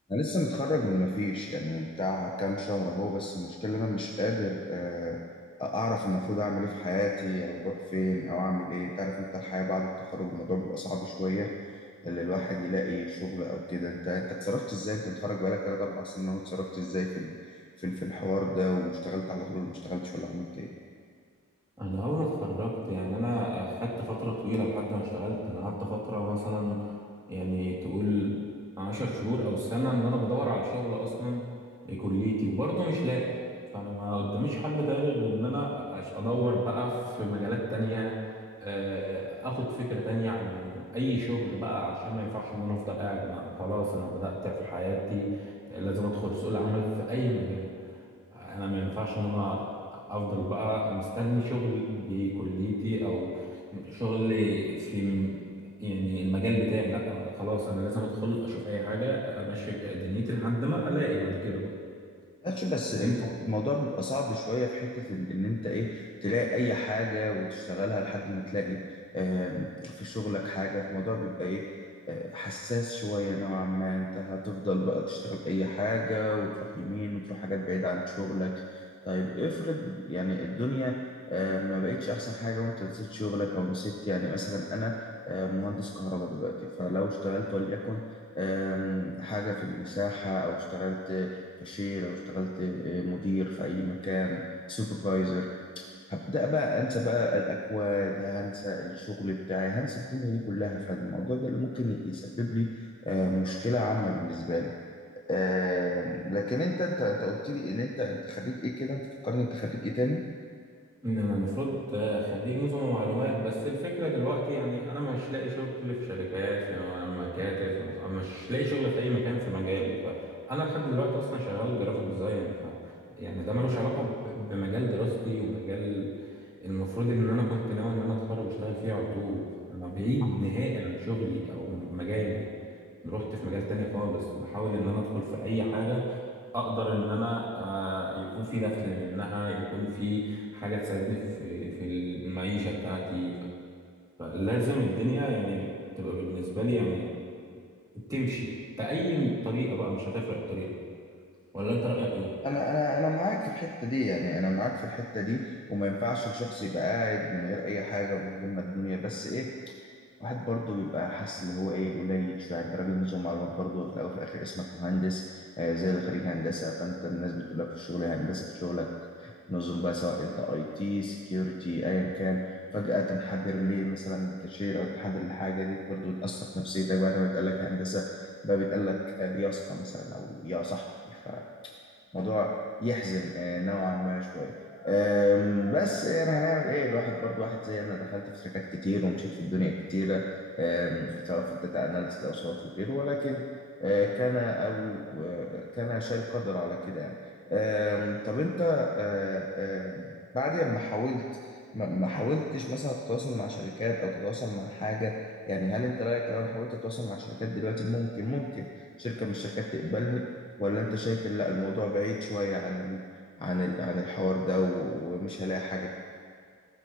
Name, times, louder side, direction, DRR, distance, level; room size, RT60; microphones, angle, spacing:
voice 1, 0.1-5.2 5.6-20.7 62.4-71.6 72.1-88.0 88.3-104.9 105.3-110.2 135.6-135.7 152.4-159.5 160.2-168.9 169.2-181.7 182.1-193.5 193.8-201.3 201.5-208.7 209.0-210.3 210.6-213.0 213.4-215.9, left 1 dB, 25° left, 0 dB, 0.7 m, -31 dB
voice 2, 21.8-27.0 27.3-28.4 28.8-31.4 31.8-33.3 33.7-38.2 38.6-47.7 48.3-49.6 49.9-55.4 55.8-61.7 63.0-63.4 111.0-126.1 126.6-132.5 133.0-136.2 136.5-143.4 144.2-147.1 148.1-150.8 151.5-152.3, equal, 15° right, -4 dB, 2.7 m, -31 dB
18.0 x 13.5 x 3.1 m, 2.1 s
head